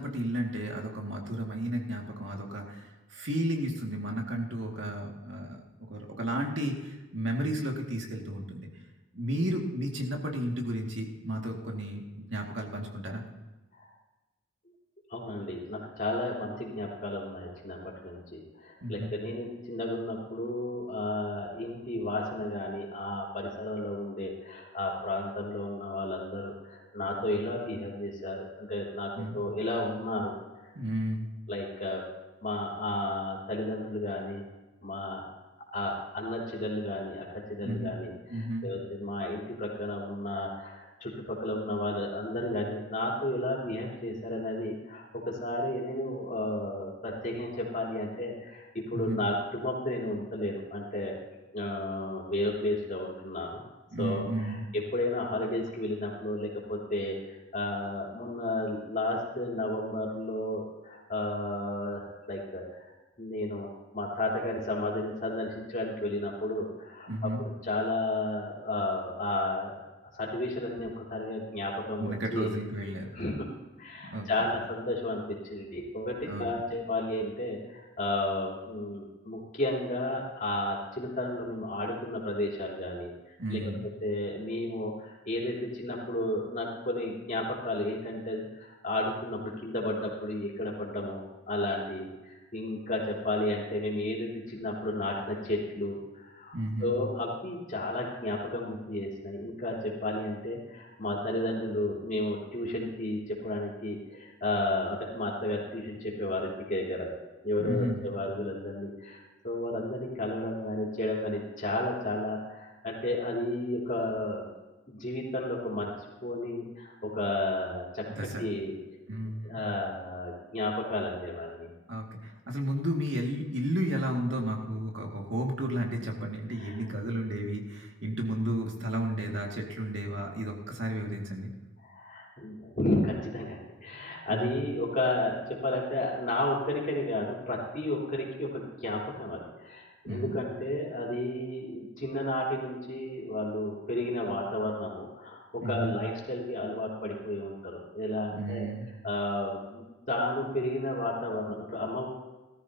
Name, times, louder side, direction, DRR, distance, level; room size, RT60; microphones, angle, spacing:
voice 1, 0.0-5.6 5.9-8.7 9.1-13.2 18.8-19.1 29.2-29.4 30.8-31.2 37.6-37.9 38.3-38.7 48.9-49.2 53.9-54.6 67.1-67.4 72.0-73.1 74.0-74.3 76.2-76.4 83.4-83.9 96.5-96.9 107.6-108.0 118.1-118.4 119.1-119.6 121.9-131.5 134.3-134.6 140.1-140.4 145.6-146.0 148.4-148.9, equal, 70° right, 1 dB, 2.1 m, -33 dB
voice 2, 15.1-30.3 30.6-30.8 31.5-32.0 32.4-34.4 34.8-35.3 35.7-51.1 51.5-53.6 54.0-57.2 57.5-62.9 63.2-69.7 70.1-72.5 73.1-73.5 73.8-75.2 75.5-83.1 83.5-83.6 84.0-107.1 107.4-114.5 114.9-115.9 116.2-118.0 118.4-118.8 119.4-121.7 126.5-126.8 131.8-148.7 149.0-152.1, left 1 dB, 45° left, -3 dB, 3.5 m, -33 dB
19.0 x 13.5 x 2.8 m, 1.1 s
head